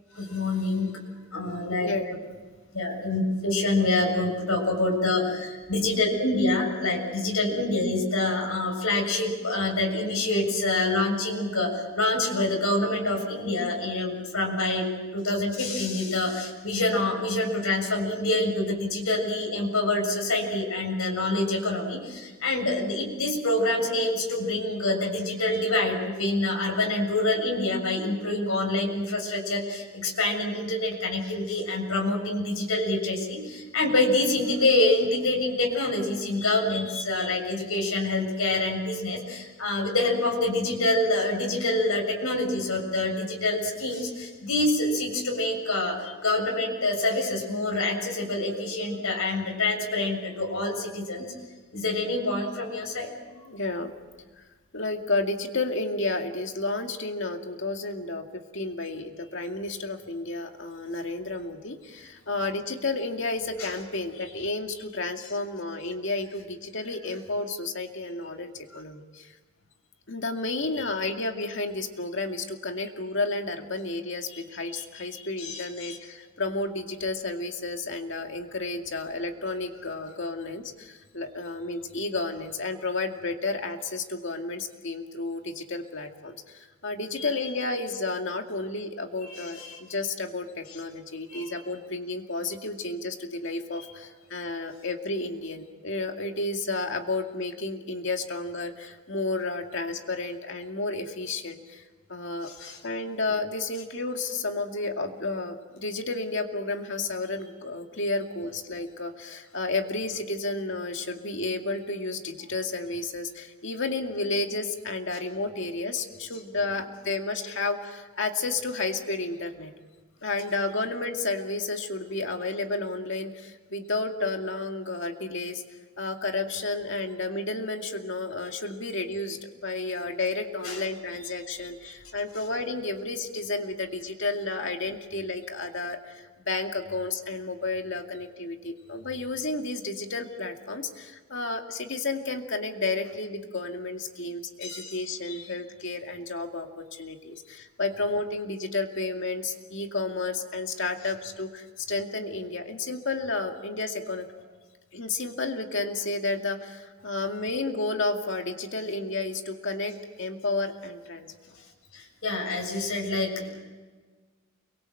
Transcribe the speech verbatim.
Good morning. Uh, like, Yes. yeah, in this session we are going to talk about the digital India. Like, digital India is the uh, flagship uh, that initiates uh, launching uh, launched by the government of India uh, from by two thousand fifteen with the vision of, vision to transform India into the digitally empowered society and the knowledge economy. And uh, the, it, this programs aims to bring uh, the digital divide between uh, urban and rural India by improving online infrastructure, expanding internet connectivity, and promoting digital literacy. And by these integra- integrating technologies in governance uh, like education, healthcare, and business, uh, with the help of the digital uh, digital uh, technologies or the digital schemes, these seeks to make uh, government uh, services more accessible, efficient, uh, and transparent to all citizens. Is there any point from your side? Yeah. Like uh, Digital India, it is launched in uh, two thousand fifteen by the Prime Minister of India, uh, Narendra Modi. Uh, Digital India is a campaign that aims to transform uh, India into digitally empowered society and knowledge economy. The main uh, idea behind this program is to connect rural and urban areas with high, high-speed internet, promote digital services, and uh, encourage uh, electronic uh, governance, l- uh, means e-governance, and provide better access to government scheme through digital platforms. Uh, Digital India is uh, not only about uh, just about technology; it is about bringing positive changes to the life of uh, every Indian. Uh, it is uh, about making India stronger, more uh, transparent, and more efficient. Uh, and uh, this includes some of the uh, uh, Digital India program has several uh, clear goals, like uh, uh, every citizen uh, should be able to use digital services even in villages and uh, remote areas. Should uh, They must have access to high speed internet, and uh, government services should be available online without uh, long uh, delays. Uh, corruption and uh, middlemen should not uh, should be reduced by uh, direct online transaction, and providing every citizen with a digital uh, identity like Aadhaar, bank accounts, and mobile uh, connectivity. Uh, by using these digital platforms, uh, citizen can connect directly with government schemes, education, healthcare, and job opportunities. By promoting digital payments, e-commerce, and startups to strengthen India in simple uh, India's economic in simple, we can say that the uh, main goal of uh, Digital India is to connect, empower, and transform. Yeah, as you said, like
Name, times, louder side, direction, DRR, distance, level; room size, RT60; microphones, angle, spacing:
voice 1, 0.2-0.9 1.3-1.9 2.7-51.3 51.7-53.1 75.4-76.0 89.3-89.8 91.3-91.5 102.4-102.8 130.6-130.8 131.8-131.9 144.6-145.0 145.3-145.4 161.9-163.5, left 2 dB, 85° left, 1 dB, 7.2 m, -26 dB
voice 2, 53.5-53.9 54.7-69.3 70.1-101.8 102.1-102.5 102.8-119.7 120.2-125.6 126.0-154.3 154.9-161.3, left 3 dB, 60° left, 4 dB, 2.3 m, -31 dB
29.5 x 23.5 x 7.9 m, 1.4 s
head